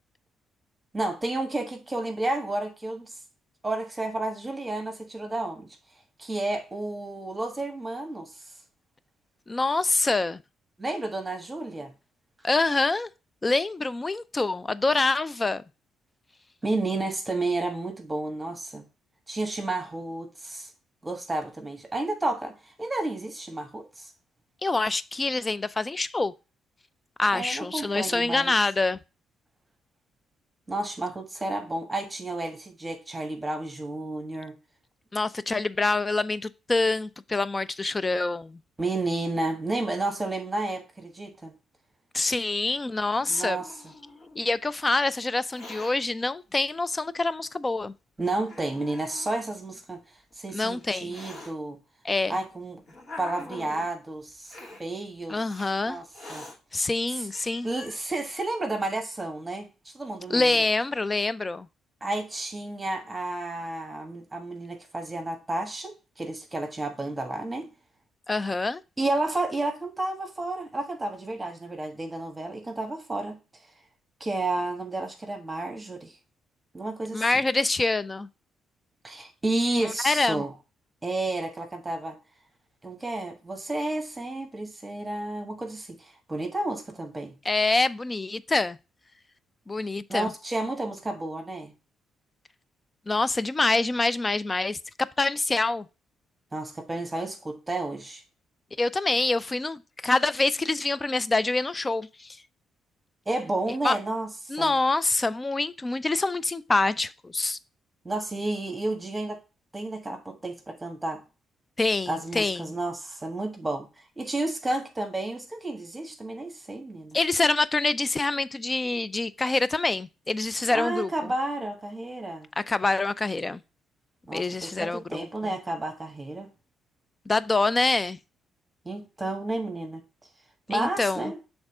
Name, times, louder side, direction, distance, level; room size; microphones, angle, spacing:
voice 1, 0.9-3.1 3.6-5.7 6.2-8.3 10.8-11.9 16.6-18.9 19.3-20.7 21.0-24.1 27.3-28.5 30.7-34.5 38.8-41.5 43.3-43.7 48.2-50.0 50.3-51.8 52.3-52.8 53.2-55.4 55.8-56.0 56.3-56.5 57.1-57.2 57.6-60.5 62.0-67.7 69.0-73.4 74.2-76.2 76.7-77.3 79.0-80.5 81.0-82.1 82.8-87.3 90.1-91.7 96.5-98.2 103.2-104.7 108.0-109.4 109.7-111.2 112.1-113.9 114.2-117.2 120.7-122.5 124.3-126.5 128.8-130.0 130.7-131.4, right 2 dB, 15° right, 1.5 m, -31 dB
voice 2, 9.5-10.4 12.4-13.1 13.4-15.6 24.6-26.3 27.2-29.0 35.1-38.6 42.1-43.6 44.4-47.9 50.5-51.1 52.0-52.4 55.3-56.0 56.7-57.7 60.3-61.7 68.3-68.8 77.1-78.3 79.8-80.4 87.4-88.8 89.7-90.3 93.1-94.8 95.2-95.9 98.8-102.4 103.8-104.0 104.5-107.6 111.8-112.7 117.1-121.3 122.6-123.6 124.3-125.6 127.3-128.2 130.7-131.3, left 3 dB, 25° left, 0.4 m, -26 dB
Hiss, 42.7-44.4 45.3-45.9 46.9-47.0 47.8-47.9 48.4-49.4 50.3-51.5 52.4-53.9 54.4-54.8 55.5-55.7 56.1-56.6 57.0-57.1 57.3-58.0, left 2 dB, 45° left, 2.5 m, -44 dB
6.4 x 3.6 x 4.8 m
cardioid pair, 90°, 0 cm